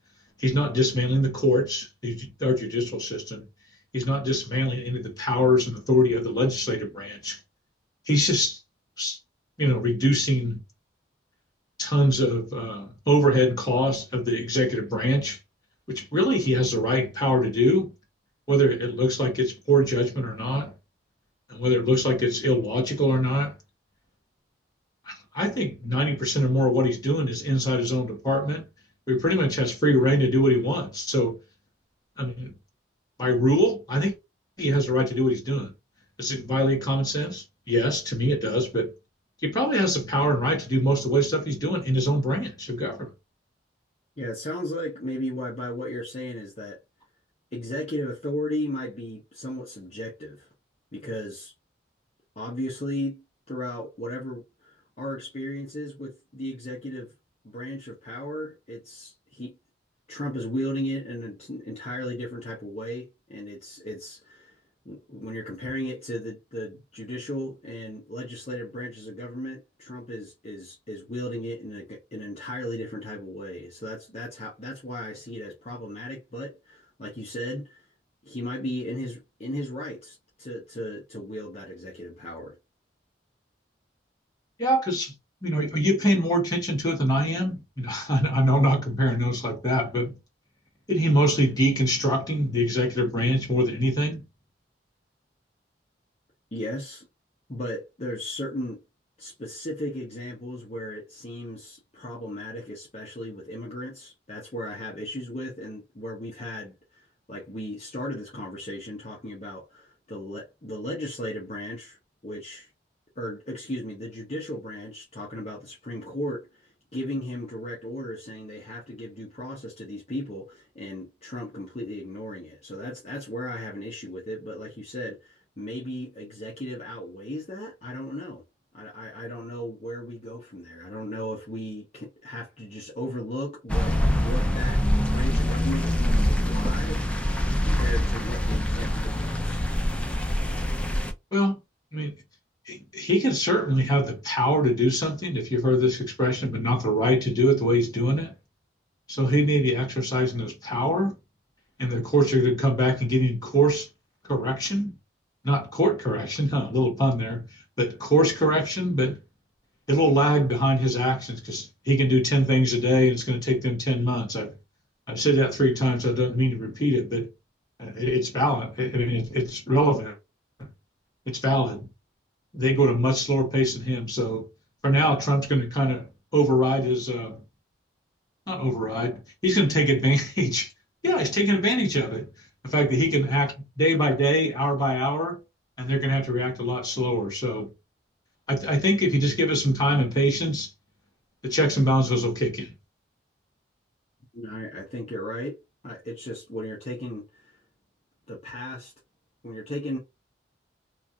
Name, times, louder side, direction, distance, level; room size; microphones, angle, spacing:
voice 1, 0.4-3.5 3.9-7.4 8.1-8.6 9.0-9.2 9.6-10.6 11.8-15.4 15.9-17.9 18.5-20.7 21.5-23.5 25.1-28.6 29.1-31.3 32.2-32.5 33.2-34.1 34.6-35.7 36.2-38.9 39.4-43.1 84.6-85.1 85.4-90.2 90.9-94.2 141.3-141.6 141.9-142.1 142.7-148.3 149.1-151.1 151.8-153.9 154.3-154.9 155.4-157.4 157.8-159.2 159.9-164.5 165.1-167.3 167.8-170.1 171.3-171.9 172.5-174.4 174.8-176.1 176.3-177.4 178.5-180.7 181.0-182.3 182.6-185.4 185.8-187.7 188.5-190.7 191.4-192.7, equal, 25° left, 1.2 m, -23 dB
voice 2, 44.2-46.8 47.5-50.5 50.9-51.5 52.4-57.1 57.4-59.5 60.1-64.6 64.8-77.8 78.2-82.6 96.5-97.0 97.5-98.8 99.2-112.0 112.2-112.7 113.2-128.4 128.7-134.8 135.1-139.6 194.3-195.6 195.8-197.6 198.3-198.9 199.4-200.0, left 1 dB, 40° left, 0.8 m, -35 dB
sound 1, 133.7-141.1, equal, 5° left, 0.4 m, -24 dB
3.1 x 2.4 x 2.6 m
head